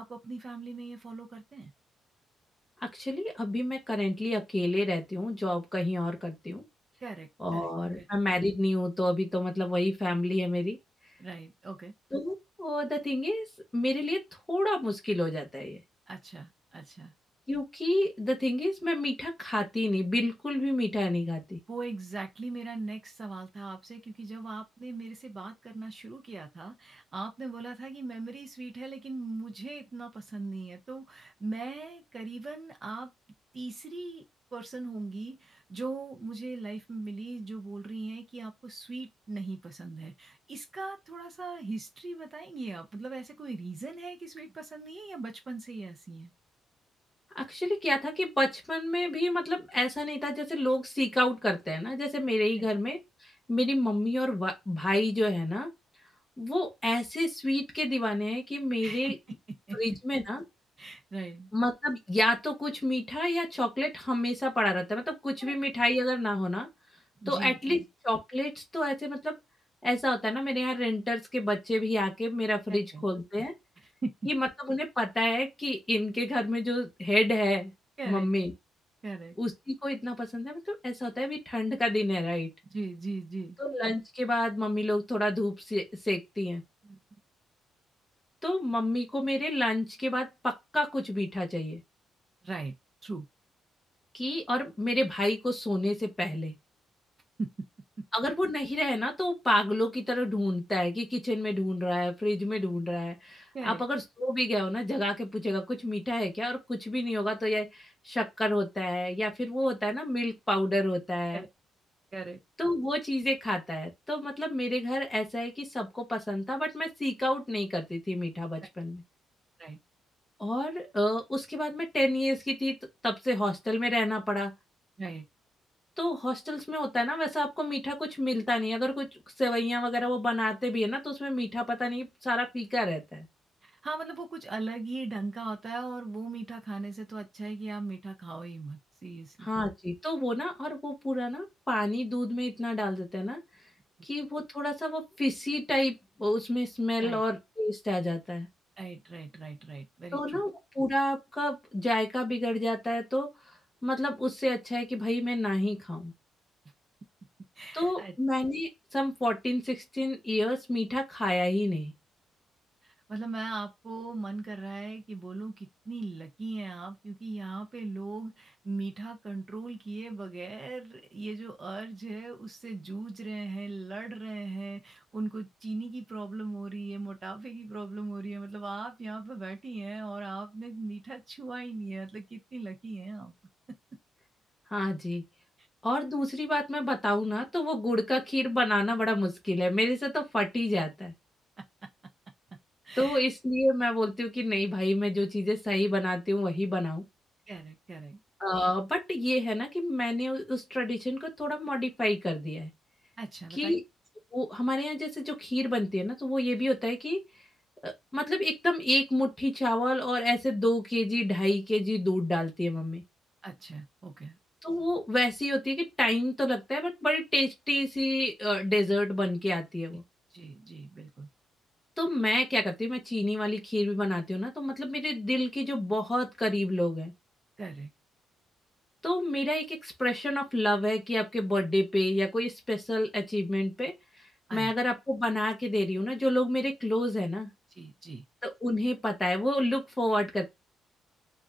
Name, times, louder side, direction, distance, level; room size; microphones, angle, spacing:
voice 1, 0.0-1.7 7.0-8.1 11.2-11.9 16.1-17.1 21.7-33.1 33.5-34.2 34.5-46.3 52.5-52.7 58.8-59.2 59.7-59.8 60.8-61.5 65.4-65.5 67.2-67.9 72.7-73.1 74.0-74.1 78.0-78.3 79.0-79.4 82.7-83.6 86.8-87.0 92.4-92.7 93.0-93.3 97.4-97.5 103.5-103.8 111.3-111.5 112.1-112.4 118.6-118.7 119.6-119.8 125.0-125.3 133.6-139.5 147.0-147.2 148.8-150.4 157.5-158.2 162.8-183.3 183.7-183.8 185.6-185.7 191.6-191.9 192.8-193.2 197.5-198.2 203.2-203.8 213.4-214.4 220.3-221.3 227.6-227.9 234.5-234.7 237.8-238.2, right 3 dB, 30° right, 0.4 m, -39 dB
voice 2, 2.9-6.6 7.4-10.8 12.1-13.4 13.7-14.2 14.5-15.8 17.5-21.6 47.3-53.0 53.5-55.7 56.4-59.2 59.7-60.4 61.5-66.7 67.3-67.8 68.0-69.3 69.8-73.5 74.2-77.7 78.0-78.5 79.4-82.5 83.6-86.6 88.4-91.8 94.1-96.5 98.1-111.4 112.6-119.0 120.4-122.8 123.0-124.5 126.0-133.3 139.4-143.4 144.0-148.5 150.1-153.3 153.8-156.1 157.7-161.9 184.7-185.2 185.8-191.1 193.0-197.0 198.4-202.7 203.5-203.8 204.3-207.2 207.8-213.0 214.6-220.0 222.0-227.1 229.0-233.9 234.5-237.5 238.4-240.4, left 1 dB, 10° left, 0.8 m, -29 dB
2.5 x 2.2 x 3.6 m
cardioid pair, 150°, 0 cm